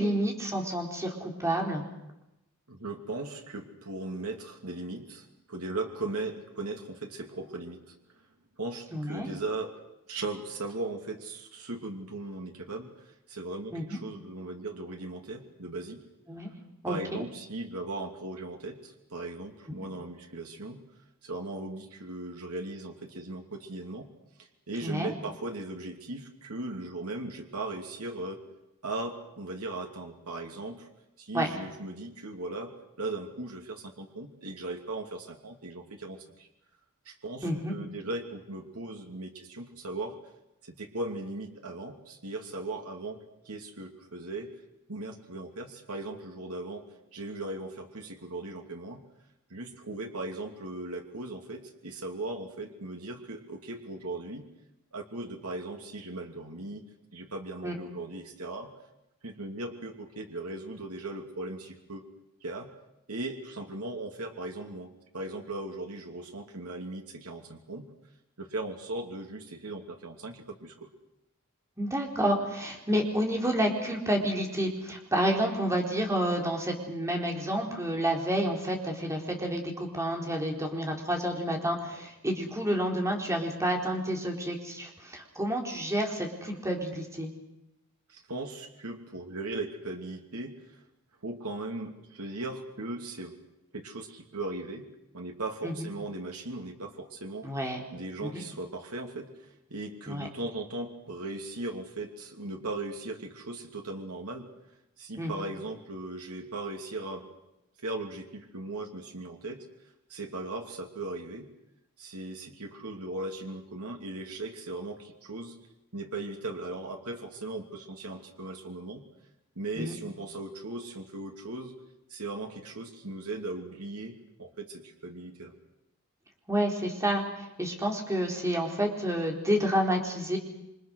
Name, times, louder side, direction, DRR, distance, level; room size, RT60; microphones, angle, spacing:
voice 1, 0.0-1.9 8.9-9.3 13.7-14.0 16.3-16.5 16.8-17.2 19.8-19.9 24.8-25.1 31.3-31.5 37.4-37.7 57.6-57.8 71.8-87.3 95.6-95.7 97.4-97.8 98.2-98.4 100.1-100.3 105.2-105.3 119.7-119.9 126.5-130.4, equal, 15° right, 1 dB, 4.3 m, -29 dB
voice 2, 2.7-7.9 8.6-9.8 10.1-16.0 16.9-20.8 21.2-24.1 24.4-28.4 28.8-30.9 31.2-32.7 33.0-36.5 37.0-40.2 40.6-43.2 43.4-44.5 44.9-49.0 49.5-54.4 54.9-56.8 57.1-58.7 59.2-62.0 62.4-62.7 63.1-67.9 68.4-70.9 88.1-90.6 91.2-93.3 93.7-94.9 95.1-97.5 97.9-104.5 105.0-107.3 107.8-109.6 110.1-111.5 112.0-115.6 115.9-119.0 119.6-121.7 122.1-125.5, right 2 dB, 85° right, 2 dB, 2.8 m, -38 dB
28.0 x 25.0 x 6.5 m, 0.89 s
head